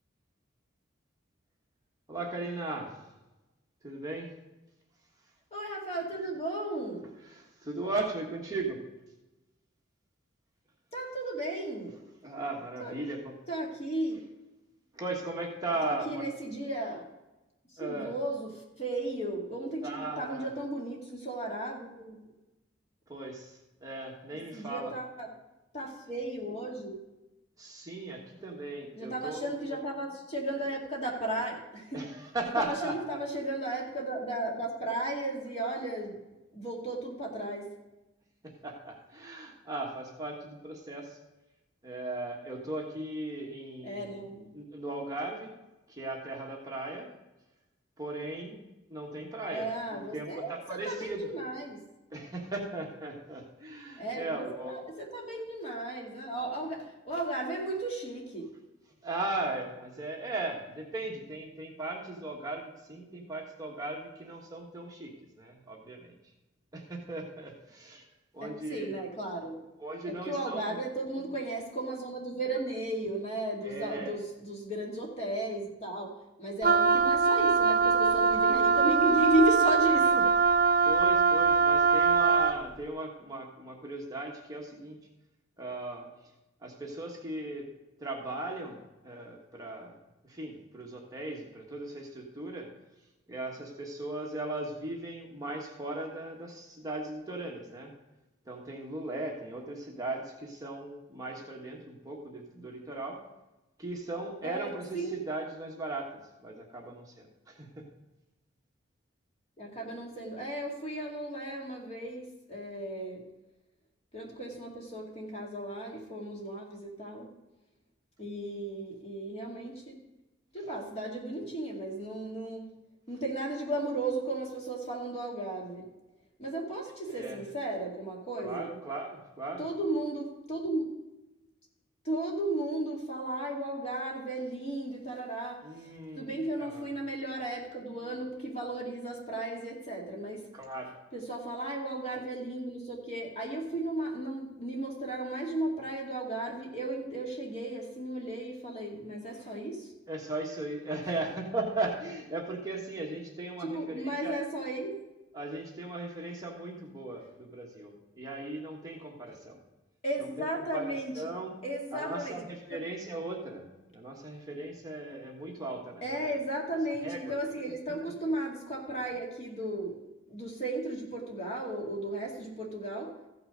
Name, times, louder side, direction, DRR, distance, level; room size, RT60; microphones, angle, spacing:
voice 1, 2.1-3.0 3.8-4.3 7.3-8.8 12.2-13.4 14.9-16.3 17.8-18.1 19.8-20.5 23.1-24.9 27.6-29.8 31.9-33.2 38.4-41.2 41.8-44.1 44.5-45.5 45.9-47.1 48.0-48.6 48.9-51.3 52.1-54.9 59.0-66.1 66.7-68.0 68.3-69.0 69.8-70.8 73.6-74.1 80.8-85.0 85.6-86.1 86.6-87.7 88.0-90.0 90.2-92.7 93.3-97.9 98.5-103.2 103.8-107.1 107.5-107.9 127.1-127.4 128.4-129.6 135.6-136.3 136.6-136.9 140.5-140.9 150.1-154.4 155.3-159.5 160.2-160.5 160.7-161.6 161.9-166.3 167.0-167.3, right 2 dB, 20° right, -1 dB, 1.5 m, -37 dB
voice 2, 5.5-7.1 10.9-12.0 12.8-13.0 13.5-14.2 15.8-17.1 17.8-22.2 24.5-25.3 25.7-27.0 28.9-32.0 32.6-36.2 36.5-37.7 43.8-44.5 49.5-51.8 54.0-58.5 68.4-69.6 70.1-76.1 76.4-80.3 104.4-105.2 109.6-113.2 114.1-117.3 118.2-120.0 120.5-122.7 123.1-125.9 126.4-128.8 129.6-130.9 132.0-135.9 136.2-140.4 141.1-149.9 153.6-155.0 160.0-161.1 161.6-162.4 162.7-162.8 166.0-170.0 170.3-173.1, right 1 dB, 35° left, -2 dB, 2.3 m, -35 dB
Wind instrument woodwind instrument, 76.6-82.6, right 5 dB, 50° right, 0.6 m, -23 dB
15.0 x 6.0 x 5.1 m, 1.0 s
head